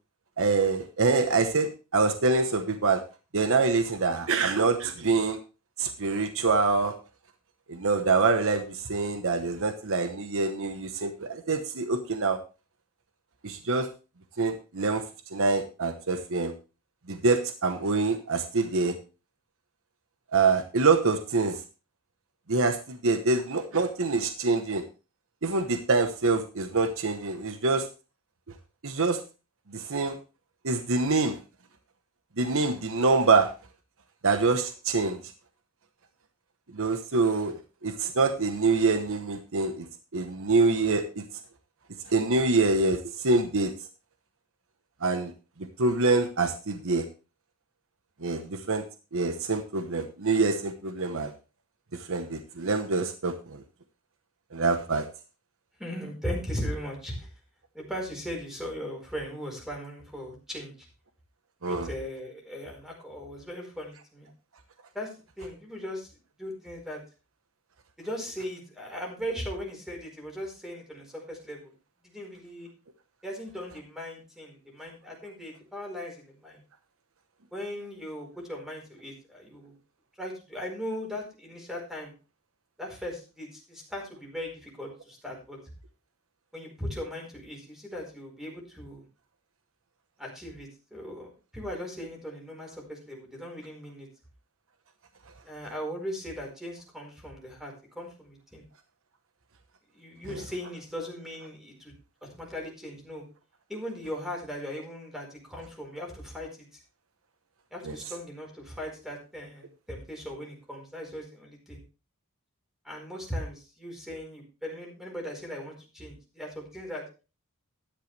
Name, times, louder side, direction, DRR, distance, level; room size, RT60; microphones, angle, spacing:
voice 1, 0.4-3.0 3.3-5.4 5.8-6.9 7.7-12.4 13.4-13.9 14.4-15.0 15.3-16.5 17.1-19.0 20.3-21.6 22.5-24.8 25.4-27.9 28.8-29.2 29.7-30.2 30.6-31.4 32.4-33.5 34.2-35.2 36.7-37.6 37.8-39.9 40.1-41.2 42.1-43.7 45.0-45.3 45.8-47.0 48.2-48.8 49.1-51.3 51.9-53.6 54.5-55.1 61.6-61.9 100.3-100.4 107.8-107.9, right 3 dB, 65° right, 8 dB, 1.1 m, -25 dB
voice 2, 55.8-57.3 57.7-60.9 61.6-64.3 64.9-66.1 66.4-67.0 68.0-71.7 72.0-72.7 73.2-76.6 77.5-79.8 80.2-82.1 82.8-85.6 86.5-89.1 90.2-94.1 95.4-98.6 99.9-101.9 102.2-103.2 103.7-106.8 107.7-111.8 112.8-117.0, equal, ahead, 0 dB, 4.8 m, -38 dB
13.0 x 10.0 x 3.3 m, 0.32 s
head